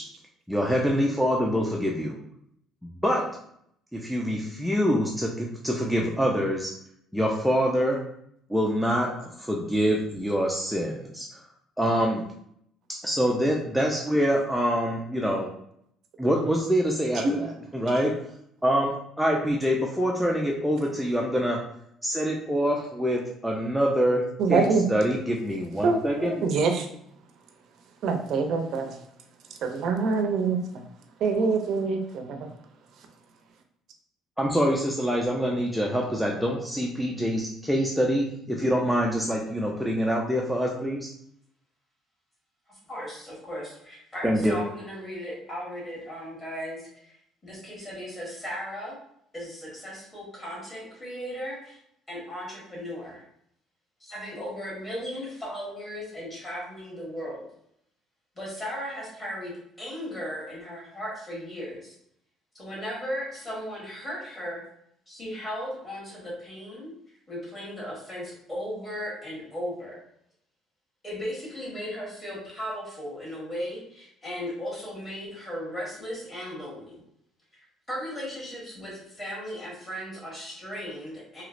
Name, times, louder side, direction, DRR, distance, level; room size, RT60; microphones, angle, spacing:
voice 1, 0.5-2.2 2.8-3.2 3.9-6.7 7.1-8.0 8.5-9.1 9.4-11.4 11.8-12.2 12.9-15.5 16.2-17.5 17.7-18.1 18.6-21.6 22.0-24.2 24.5-26.3 34.4-41.1 44.2-44.6, equal, ahead, -2 dB, 0.3 m, -25 dB
voice 2, 24.4-24.9 25.8-26.9 28.0-29.0 29.6-30.8 31.2-32.5, right 4 dB, 55° right, 5 dB, 0.5 m, -25 dB
voice 3, 42.7-47.2 47.4-49.0 49.3-51.8 52.1-53.2 54.0-57.5 58.3-59.5 59.8-61.9 62.5-64.6 65.1-66.9 67.3-70.0 71.0-77.0 77.9-81.4, equal, 15° left, -5 dB, 1.4 m, -36 dB
3.1 x 2.8 x 2.5 m, 0.71 s
cardioid pair, 150°, 0 cm